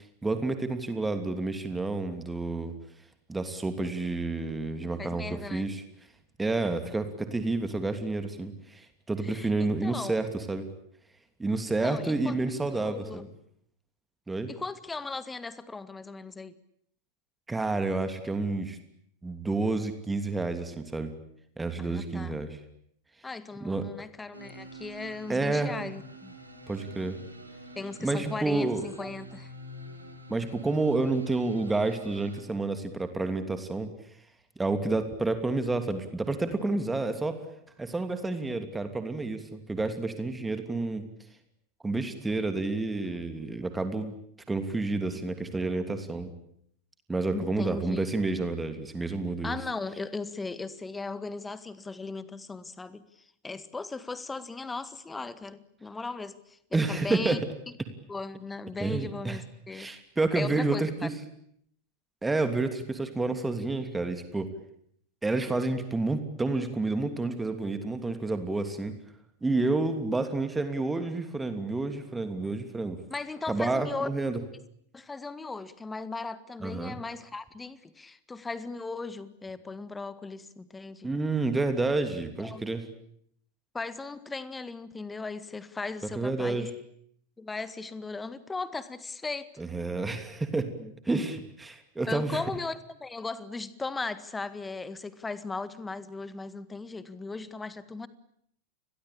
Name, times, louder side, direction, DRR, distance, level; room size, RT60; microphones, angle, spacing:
voice 1, 0.2-2.7 3.3-5.8 6.4-10.7 11.4-13.3 14.3-14.5 17.5-18.8 19.2-21.1 21.6-22.6 23.6-23.9 25.3-25.7 26.7-27.2 28.0-28.8 30.3-33.9 34.6-37.4 37.8-41.0 41.8-44.1 44.5-46.3 47.1-49.6 56.7-57.4 58.8-59.4 59.7-61.1 62.2-64.5 65.2-68.9 69.4-73.0 73.5-74.4 76.6-77.0 81.0-82.8 86.2-86.7 89.6-90.7 91.0-92.4, right 3 dB, 10° right, 8 dB, 3.0 m, -29 dB
voice 2, 4.8-5.7 9.2-10.2 11.8-12.3 12.7-13.3 14.5-16.6 21.8-22.4 23.2-26.4 27.8-29.5 47.3-48.1 49.4-57.4 58.1-59.9 60.3-61.1 73.1-74.1 74.9-81.1 82.4-82.6 83.7-86.7 87.4-89.5 90.8-90.9 92.1-98.1, left 3 dB, 10° left, 15 dB, 1.8 m, -37 dB
sound 1, 24.3-32.4, equal, 85° right, 5.0 m, -46 dB
30.0 x 22.0 x 8.7 m, 0.68 s
figure-of-eight pair, 90°, 0 cm